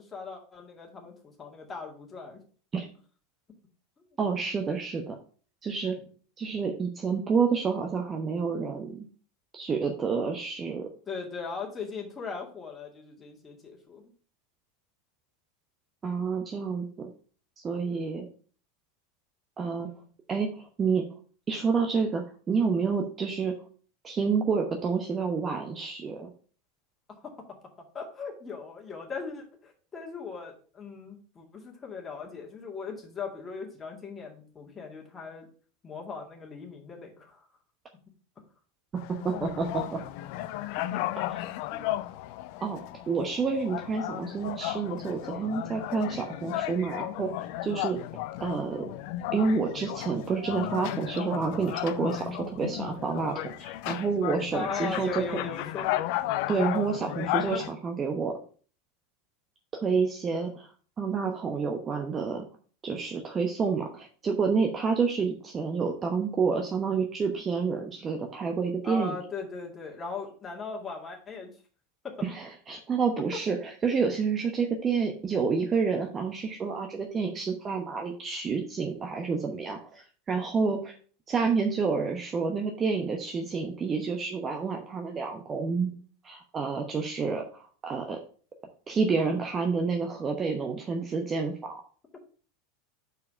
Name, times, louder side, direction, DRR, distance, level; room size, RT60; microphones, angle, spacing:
voice 1, 0.0-2.4 4.0-4.1 5.8-6.1 11.1-14.1 17.9-18.2 19.8-20.1 27.2-27.3 27.8-35.5 35.8-37.5 40.9-41.0 41.7-41.8 54.5-56.5 60.3-60.5 68.8-71.5 72.0-72.2, left 4 dB, 20° left, -1 dB, 2.2 m, -39 dB
voice 2, 4.2-5.2 5.6-6.0 6.4-9.0 9.5-10.9 16.0-17.1 17.6-18.3 19.6-19.9 20.3-21.1 21.5-23.6 24.0-26.3 38.9-40.0 41.3-41.4 42.6-42.8 43.1-47.3 47.6-48.0 48.4-48.9 49.3-55.2 56.5-58.4 59.8-60.7 61.0-62.5 62.8-69.1 72.2-80.9 81.3-85.9 86.2-88.2 88.9-91.8, right 5 dB, 25° right, 3 dB, 0.9 m, -29 dB
sound 1, 39.0-57.7, left 15 dB, 50° left, 0.4 m, -34 dB
5.3 x 4.7 x 6.0 m, 0.42 s
figure-of-eight pair, 80°, 0 cm